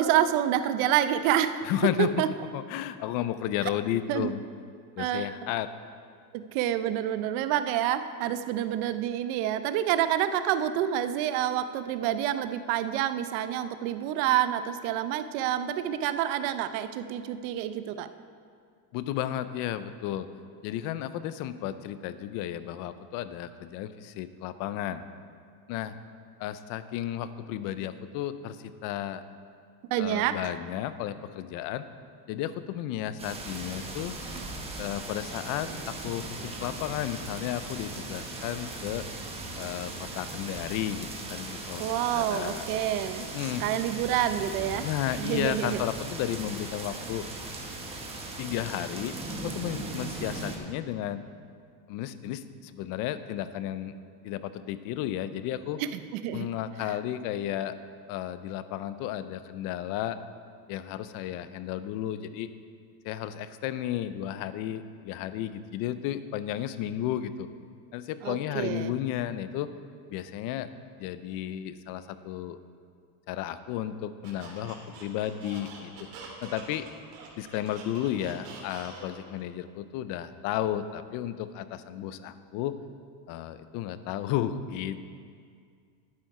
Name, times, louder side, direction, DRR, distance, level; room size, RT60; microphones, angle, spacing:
voice 1, 0.0-2.3 4.1-4.3 5.0-5.3 6.5-18.1 29.9-30.4 41.8-43.2 43.6-44.9 45.1-45.8 55.8-56.5 68.2-68.9, right 11 dB, 65° right, 11 dB, 0.7 m, -28 dB
voice 2, 1.6-2.2 2.5-4.4 5.0-5.7 18.9-20.3 20.6-25.0 25.7-26.0 26.4-29.2 30.0-31.8 32.3-34.2 34.8-39.1 39.6-42.7 43.3-43.6 44.8-47.3 48.4-49.1 49.4-51.2 51.9-54.0 54.2-55.8 56.3-57.8 58.1-60.2 60.7-62.5 63.0-67.5 67.9-69.7 70.1-70.7 71.0-72.6 73.3-76.1 76.4-76.9 77.4-82.8 83.3-85.1, left 11 dB, 45° left, 13 dB, 0.5 m, -33 dB
sound 1, 33.2-50.6, right 2 dB, 10° right, 1.0 m, -38 dB
Squeak, 74.2-79.3, right 4 dB, 80° right, 2.8 m, -46 dB
12.0 x 8.3 x 4.7 m, 2.2 s
cardioid pair, 160°, 47 cm